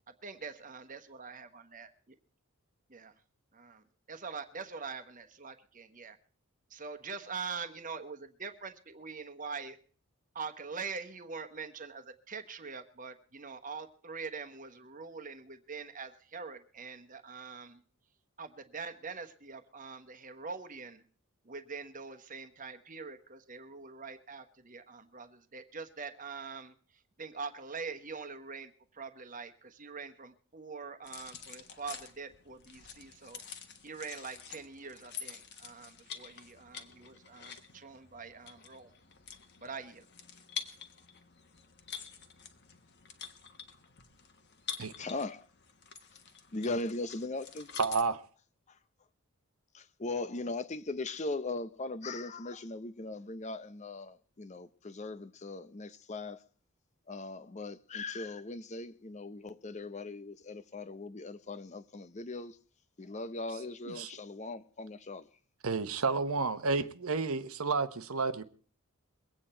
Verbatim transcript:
I think that's um that's what I have on that. Y- Yeah. Um, that's all I, that's what I have on that Slocky King. Yeah. So just um you know it was a difference between why Archelaus he weren't mentioned as a tetrarch, but you know all three of them was ruling within as Herod and um of the dy- dynasty of um the Herodian within those same time period because they ruled right after the um brothers. That just that um I think Archelaus he only reigned for probably like because he reigned from four um from his father dead four B C, so he reigned like ten years I think um before he um he was um dethroned by um Rome. But I yield. Huh. You got anything else to bring out, King? Ah, Well, you know, I think that there's still uh, quite a bit of information that we can uh, bring out and uh, you know preserve until next class. Uh, but until Wednesday, you know, we hope that everybody was edified or will be edified in upcoming videos. We love y'all, Israel. Shalom. Kwame Shalom. hey, Shalom. Hey, hey, Salaki, Salaki.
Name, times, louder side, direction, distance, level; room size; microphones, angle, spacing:
voice 1, 0.2-2.1 2.9-3.1 3.5-6.2 6.7-9.8 10.3-17.8 18.4-21.0 21.4-26.7 27.2-33.4 33.8-38.9 39.6-40.0, right 5 dB, 35° right, 1.2 m, -44 dB
sound 1, 31.1-48.0, left 7 dB, 50° left, 1.4 m, -47 dB
voice 2, 45.0-45.5 46.5-47.7 48.7-48.8 49.7-56.5 57.1-62.6 63.0-65.3, left 2 dB, 30° left, 0.6 m, -39 dB
voice 3, 47.8-48.2 63.9-64.1 65.6-68.4, right 4 dB, 75° right, 1.0 m, -31 dB
23.0 x 8.9 x 4.4 m
head